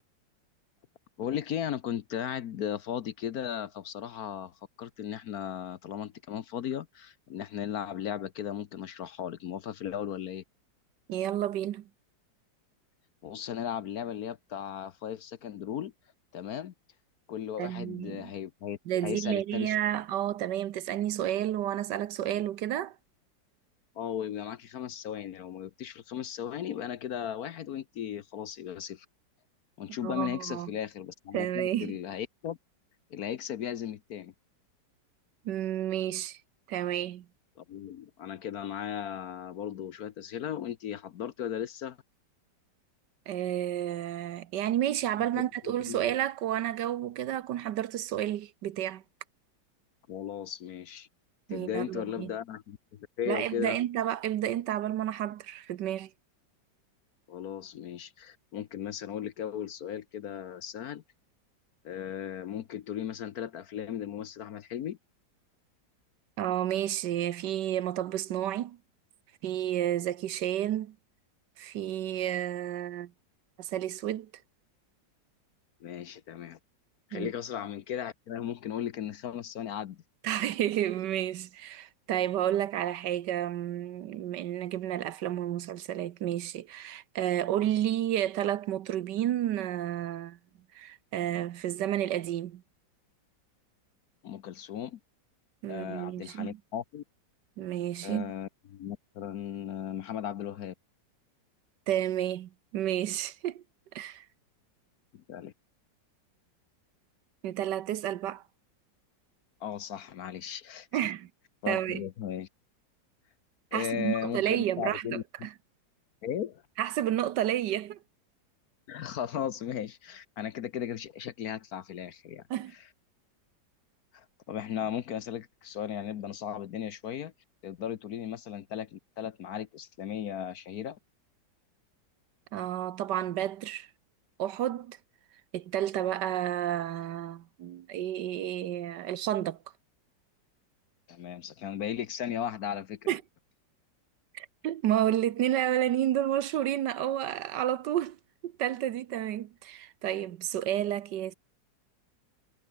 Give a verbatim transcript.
بقول لك ايه، انا كنت قاعد فاضي كده، فبصراحة فكرت ان احنا طالما انت كمان فاضية ان احنا نلعب لعبة كده. ممكن اشرحها لك؟ موافقة في الاول ولا ايه؟ يلا بينا. بص، هنلعب اللعبة اللي هي بتاع خمسة سكند رول. تمام. كل واحد آه، هي... هي... ده دي هيسأل اللي التاني هي سؤال. اه تمام، تسألني سؤال وانا أسألك سؤال وكده. اه، ويبقى معاكي خمس ثواني. لو ما جبتيش في الخمس ثواني يبقى انا كده واحد وانت خلاص يبقى صفر. ونشوف بقى مين هيكسب في اه الاخر، بس على شرط تمام. اللي هيكسب اللي هيكسب يعزم التاني. ماشي تمام. طب انا كده معايا برضو شوية اسئلة، وانت حضرتي ولا لسه؟ آه يعني ماشي، عبال ما انت تقول سؤالك وانا اجاوبه كده اكون حضرت السؤال بتاعي. خلاص ماشي. تبدأ انت يلا ولا بينا. ابدأ انا عشان لا، الخلفية ابدأ وكده؟ انت بقى، ابدأ انت عبال ما انا احضر في دماغي. خلاص ماشي. ممكن مثلا اقول لك اول سؤال كده سهل. آه ممكن تقولي مثلا ثلاث افلام للممثل احمد حلمي. اه ماشي، في مطب صناعي، في زكي شان، في آه، عسل اسود. ماشي تمام. خليك اسرع من كده عشان أنا ممكن اقول لك ان خمس ثواني عدى. طيب ماشي. طيب هقول لك على حاجة، م- بما اننا جبنا الافلام والمسلسلات، ماشي. آه قول لي ثلاث مطربين آه آه في الزمن القديم. ام كلثوم. آه عبد ماشي. الحليم حافظ. ماشي آه مثلا آه، محمد عبد الوهاب. تمام ماشي. سألك. انت اللي هتسأل بقى. اه صح، معلش. طب تمام. ماشي. هحسب آه النقطة ممكن ليا أبدأ أقول براحتك. لك ايه؟ هحسب النقطة ليا. خلاص ماشي. انا كده كده كده ش- شكلي هدفع في الاخر يعني. طب احنا ممكن اسالك سؤال، يعني نبدا نصعب الدنيا شويه. تقدري تقولي لي مثلا ثلاث ثلاث معارك اسلاميه شهيره؟ آه طبعا بدر، أحد، التالتة بقى ايه إيه- إيه، الخندق. تمام، صح. كان باقي لك ثانيه واحده على فكره. ما هو الاتنين الأولانيين دول مشهورين هو على طول. التالتة دي تمام. طيب سؤالك يا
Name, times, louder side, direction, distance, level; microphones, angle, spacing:
voice 1, 1.2-10.4 13.2-15.9 16.3-16.7 17.3-19.8 24.0-29.1 29.8-32.6 33.1-34.3 37.6-42.0 45.6-46.1 50.1-51.1 51.5-53.8 57.3-61.0 61.8-65.0 75.8-76.6 77.1-80.0 94.2-95.0 95.7-97.0 98.0-100.7 105.1-105.5 109.6-111.1 111.6-112.5 113.7-115.5 116.2-116.6 118.9-122.4 122.7-122.8 124.1-127.3 127.6-131.0 141.1-143.0, left 9 dB, 60° left, 1.2 m, -36 dB
voice 2, 11.1-11.9 17.6-18.3 18.9-23.0 30.0-30.7 31.3-32.0 35.4-36.4 36.7-37.3 43.3-49.0 51.5-52.3 53.3-56.1 66.4-68.8 69.4-71.0 71.6-73.1 73.6-74.3 77.1-77.3 80.2-90.4 90.7-92.6 95.6-96.6 97.6-98.3 101.9-103.6 103.9-104.3 107.4-108.4 110.9-111.3 111.7-112.0 113.7-115.5 116.8-118.0 122.5-122.7 132.5-133.9 134.4-135.0 135.5-139.6 143.1-143.2 144.3-148.2 148.4-151.3, right 12 dB, 70° right, 1.4 m, -31 dB
omnidirectional pair, 2.0 m